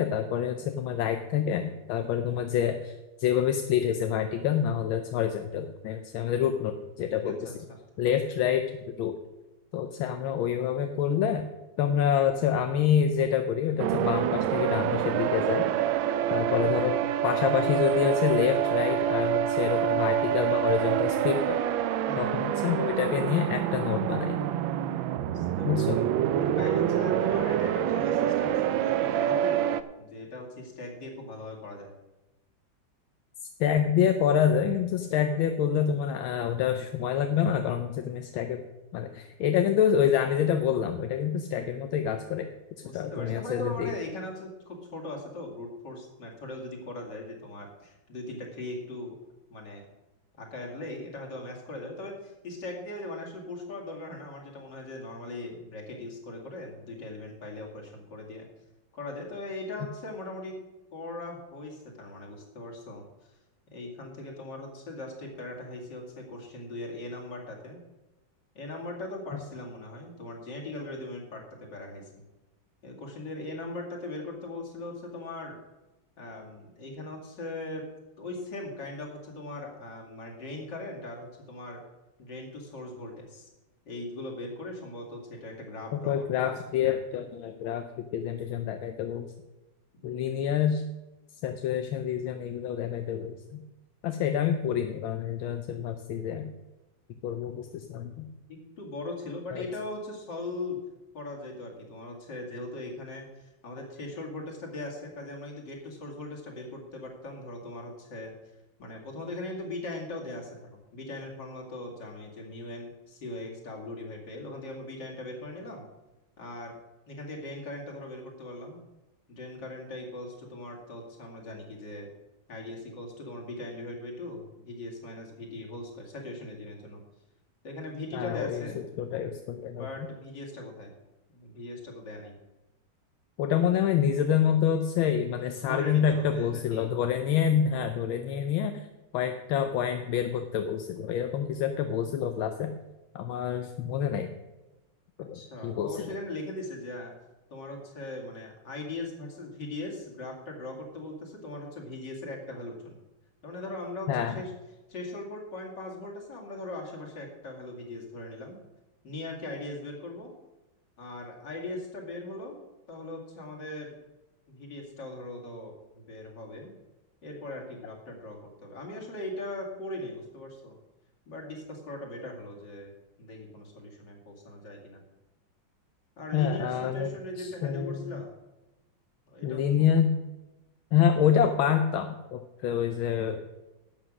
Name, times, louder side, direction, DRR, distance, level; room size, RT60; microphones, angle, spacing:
voice 1, 0.0-2.9 3.2-7.5 8.0-9.2 9.7-11.5 11.8-15.7 16.3-17.0 17.2-21.6 22.2-24.5 25.6-26.0 33.6-38.6 38.9-42.5 42.9-43.9 69.3-69.4 85.9-89.3 90.0-90.8 91.4-93.6 94.0-96.5 97.2-98.3 99.5-99.7 128.1-128.6 129.0-129.9 133.4-138.9 139.1-142.7 143.1-144.3 145.2-146.1 154.1-154.4 176.3-177.1 177.4-178.2 179.4-180.2 180.9-183.4, left 8 dB, 80° left, 7 dB, 1.5 m, -27 dB
voice 2, 7.2-7.5 22.1-22.3 25.1-26.1 26.4-29.6 30.0-31.9 42.8-49.1 49.5-49.8 50.4-58.4 58.9-60.5 60.9-63.0 63.7-67.8 68.5-72.1 72.8-75.6 76.2-77.8 78.2-81.8 82.2-83.5 83.9-86.5 98.5-100.8 101.1-108.3 108.8-115.9 116.4-116.8 117.1-118.8 119.3-122.1 122.5-127.0 127.6-128.8 129.7-130.9 131.3-132.3 135.6-136.9 145.3-147.1 147.5-153.0 153.4-154.5 154.9-158.6 159.0-160.4 161.0-162.6 162.9-164.0 164.5-165.7 166.1-166.7 167.2-170.8 171.3-172.9 173.2-175.0 176.2-178.3 179.3-179.9, left 2 dB, 60° left, 0 dB, 3.0 m, -39 dB
sound 1, 13.8-29.8, right 11 dB, 80° right, 1.4 m, -26 dB
12.0 x 8.0 x 6.2 m, 1.0 s
omnidirectional pair, 2.2 m